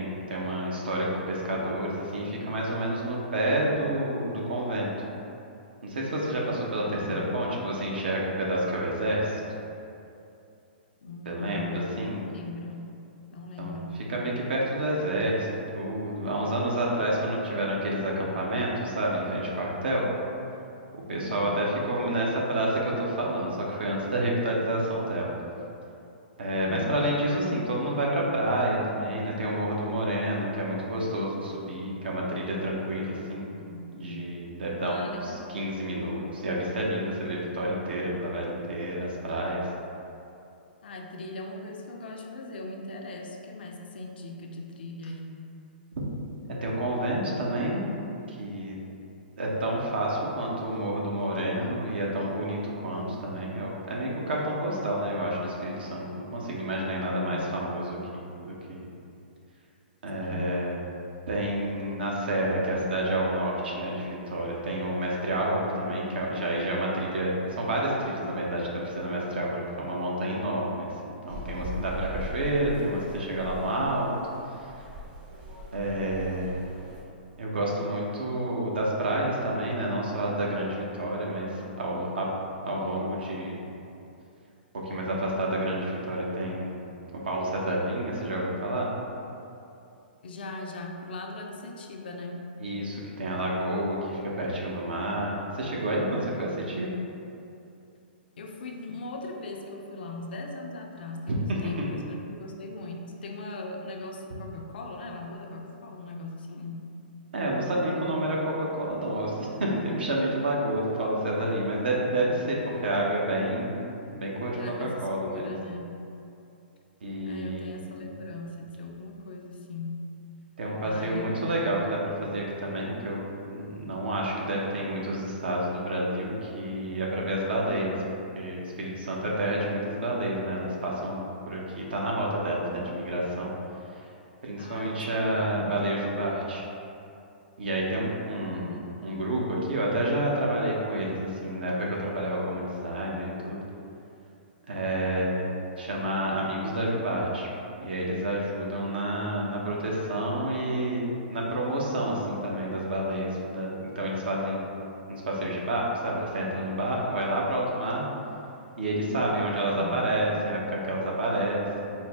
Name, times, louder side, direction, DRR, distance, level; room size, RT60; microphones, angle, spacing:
voice 1, 0.0-4.9 5.8-9.4 11.3-12.2 13.6-13.7 14.1-15.5 15.7-20.1 20.9-25.3 26.4-33.5 33.9-39.6 45.9-46.0 46.4-47.9 48.3-48.8 49.4-58.9 60.0-60.8 61.3-74.1 75.7-76.7 77.4-82.3 82.6-83.6 84.7-88.9 92.6-96.9 101.5-101.9 107.3-115.5 117.0-118.1 120.6-128.0 128.3-133.5 133.9-134.0 134.4-136.7 137.6-143.6 144.7-145.5 145.8-147.5 147.8-154.7 155.1-158.1 158.8-162.0, right 1 dB, 75° right, -3 dB, 0.8 m, -29 dB
voice 2, 6.4-7.3 11.0-13.0 13.3-14.1 21.0-21.6 26.6-27.6 33.5-34.4 34.8-35.6 40.8-45.4 57.0-57.6 60.2-60.6 90.2-92.5 96.4-96.7 98.4-106.9 114.6-116.0 117.2-120.1 120.8-121.7 134.6-136.4 137.9-138.9 159.8-160.2, left 2 dB, 70° left, 1 dB, 0.5 m, -39 dB
sound 1, 71.3-77.0, equal, 40° right, 1.0 m, -40 dB
4.3 x 2.1 x 3.4 m, 2.7 s
hypercardioid pair, 120°, 6 cm